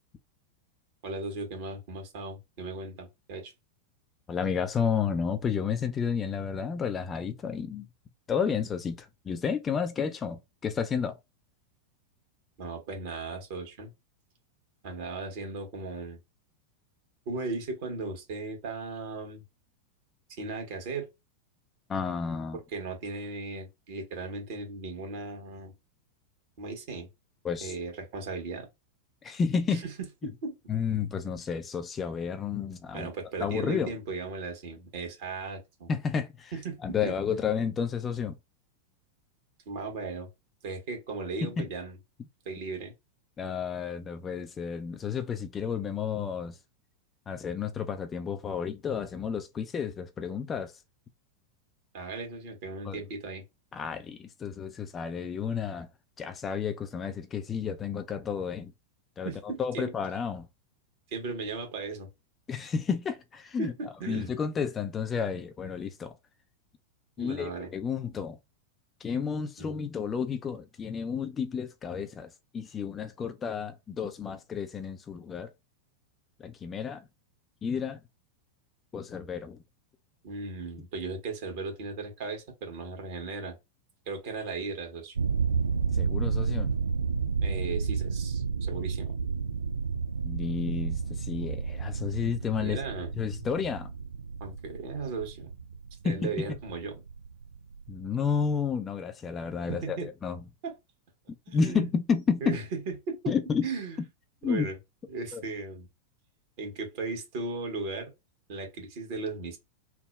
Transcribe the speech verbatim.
Hola, socio, ¿qué más? ¿Cómo ha estado? ¿Qué me cuenta? ¿Qué ha hecho? Hola, amigazo. No, pues yo me he sentido bien, la verdad, relajadito y todo bien, socito. ¿Y usted qué más? ¿Qué ha hecho? ¿Qué está haciendo? No, pues nada, socio. Andaba haciendo como un... ¿Cómo dice cuando usted está mm, sin nada que hacer? Ah, Porque no tiene literalmente ninguna, ¿cómo dice? pues, Eh, responsabilidad. mm, pues no sé, socio, a ver, mm, Bueno, abu- pues perdiendo el aburrido. tiempo, digámoslo así. Exacto. Anda de vago otra vez, entonces, socio. Más o menos. Pues es que, como le digo, pues ya estoy libre. No, no puede ser. Socio, pues si quiere volvemos a hacer nuestro pasatiempo favorito, hacemos los quizzes, las preguntas. Hágale, socio, tengo un O- tiempito ahí. Ah, listo, socio, sale de una. Ya sabía que usted me iba a decir que sí, ya tengo acá todo, ¿eh? Ya lo tengo todo Sie- preparado. Siempre me llama para eso. Ah, y usted contesta, entonces ahí, bueno, listo. Bueno, Le vale. pregunto, ¿qué monstruo mitológico tiene múltiples cabezas? Y si una es cortada, dos más crecen en su lugar. La quimera, Hidra o Cerbero. Mm, pues yo sé que el cerbero tiene tres cabezas, pero no se regenera. Creo que era la hidra, socio. ¿Seguro, socio? Eh, sí, es segurísimo. Listo, sí, era, socio, sistema de Mira, historia. aunque vea, socio. Usted debería ser como yo. No, no, gracias, la verdad, gracias. No. Bueno, este, ¿en qué país tuvo lugar la crisis de los mis-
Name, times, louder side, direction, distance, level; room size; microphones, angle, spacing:
voice 1, 1.0-3.5 12.6-13.9 14.8-16.2 17.3-19.4 20.4-21.1 22.7-25.7 26.6-27.1 27.6-28.7 29.7-29.9 30.2-30.5 32.9-35.9 36.5-36.7 37.0-37.1 39.7-40.3 40.6-42.0 42.4-42.9 51.9-53.4 59.2-59.9 61.1-62.1 63.6-64.3 67.2-67.7 69.6-69.8 80.2-83.6 84.1-85.2 87.4-89.1 92.6-93.1 94.4-95.5 96.0-97.0 99.7-100.1 100.6-100.7 101.5-101.9 102.4-102.6 103.1-103.3 103.6-104.0 104.4-104.7 105.1-105.9 106.6-108.1 108.5-109.6, right 3 dB, 50° right, 1.2 m, -36 dB
voice 2, 4.3-7.9 8.3-11.2 21.9-22.6 27.4-27.7 29.2-29.8 30.7-33.1 33.4-33.9 35.9-36.5 36.8-38.3 41.4-41.7 43.4-46.6 47.3-50.7 52.8-53.0 53.7-55.9 56.2-58.7 59.2-60.5 62.5-63.7 64.1-66.2 67.2-68.4 69.0-75.5 76.4-77.1 77.6-78.0 78.9-79.6 85.9-86.7 90.2-92.8 93.2-93.9 96.0-96.3 97.9-100.4 101.5-102.6 103.3-103.7 104.4-104.7 105.3-105.4, left 6 dB, 20° left, 0.3 m, -31 dB
sound 1, 85.1-98.8, right 5 dB, 75° right, 0.4 m, -31 dB
3.4 x 2.1 x 2.2 m
figure-of-eight pair, 90°, 0 cm